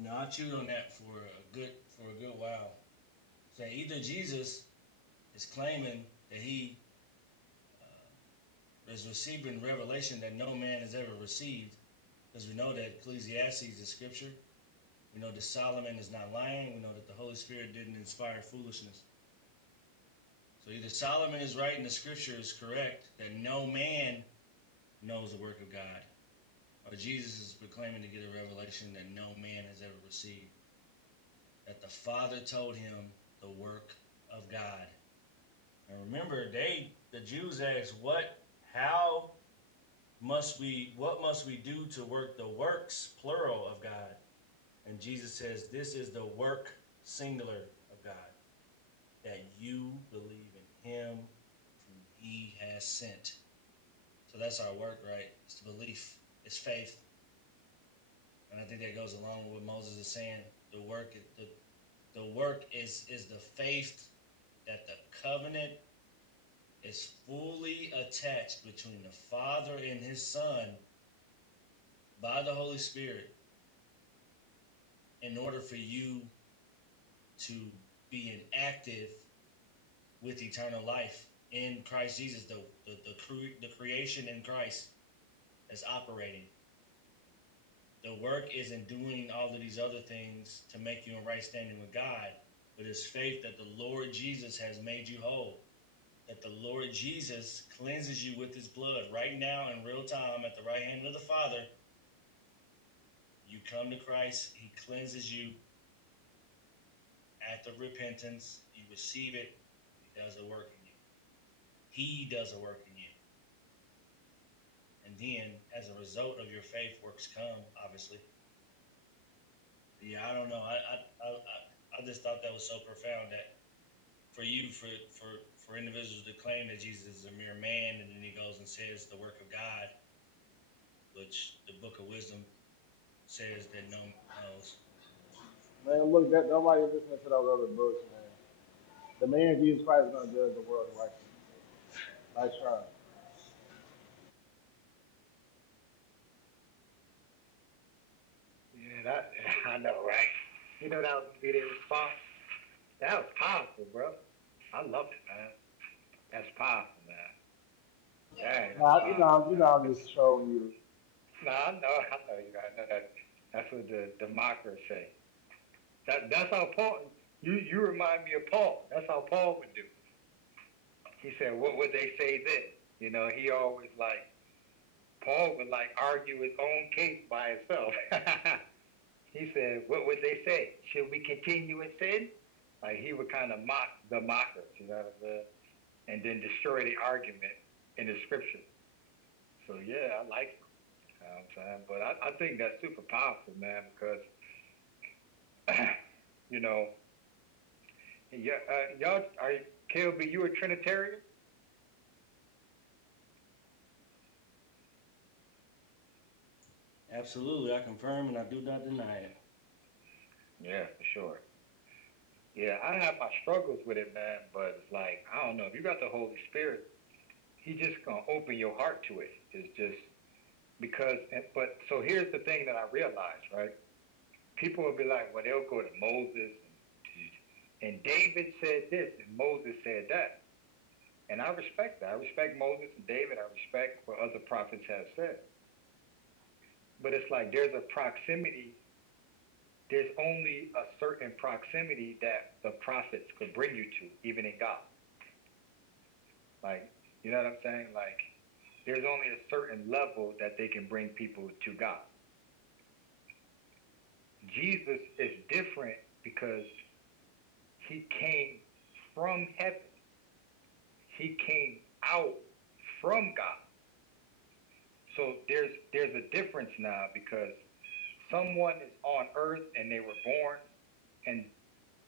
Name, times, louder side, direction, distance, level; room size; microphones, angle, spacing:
voice 1, 0.0-1.7 2.0-2.7 3.5-4.6 5.3-6.7 7.8-8.1 8.8-11.8 12.3-14.4 15.1-19.0 20.7-24.2 25.0-26.0 26.9-30.5 31.7-33.1 33.4-33.8 34.3-34.9 35.9-38.3 38.6-39.3 40.2-44.1 44.8-46.8 47.0-48.3 49.2-51.3 51.9-53.3 54.3-56.2 56.4-57.0 58.5-61.5 62.1-64.1 64.7-65.7 66.8-70.8 72.2-73.3 75.2-76.3 77.4-77.8 78.1-79.2 80.2-84.9 85.7-86.5 88.0-92.3 92.8-95.5 96.3-101.7 103.5-105.5 107.4-109.5 110.1-110.9 111.9-113.1 115.0-118.2 120.0-121.6 121.9-123.4 124.3-125.4 125.7-129.9 131.1-132.4 133.3-135.1 207.1-209.3, left 2 dB, 45° left, 2.9 m, -40 dB
voice 2, 135.8-138.3 139.2-141.1 141.9-142.8 143.7-143.8 158.4-158.5 158.8-160.7, left 11 dB, 80° left, 3.3 m, -28 dB
voice 3, 148.7-152.7 153.0-154.1 154.6-155.5 155.8-155.9 156.3-157.3 158.4-159.2 159.5-159.7 161.3-163.0 163.5-165.1 166.1-167.1 167.4-169.9 170.6-170.7 171.1-172.7 173.0-174.2 175.2-178.6 179.3-182.3 182.8-185.4 186.1-187.5 188.0-188.6 189.6-190.5 191.2-194.6 195.0-195.1 195.7-196.1 196.5-196.9 198.0-199.6 199.9-201.2 210.6-211.4 211.9-212.1 212.6-216.8 217.6-220.0 220.8-223.7 224.6-226.5 227.0-227.3 227.8-230.3 231.3-235.4 237.0-238.7 239.9-244.8 245.2-245.3 246.6-246.9 247.2-248.3 248.9-252.0 254.4-256.0 256.4-256.9 257.8-258.6 258.9-259.7 261.1-262.3 262.8-263.6 265.1-267.5 267.8-270.6 271.2-271.5, right 11 dB, 85° right, 4.0 m, -35 dB
11.5 x 9.8 x 5.5 m
omnidirectional pair, 5.6 m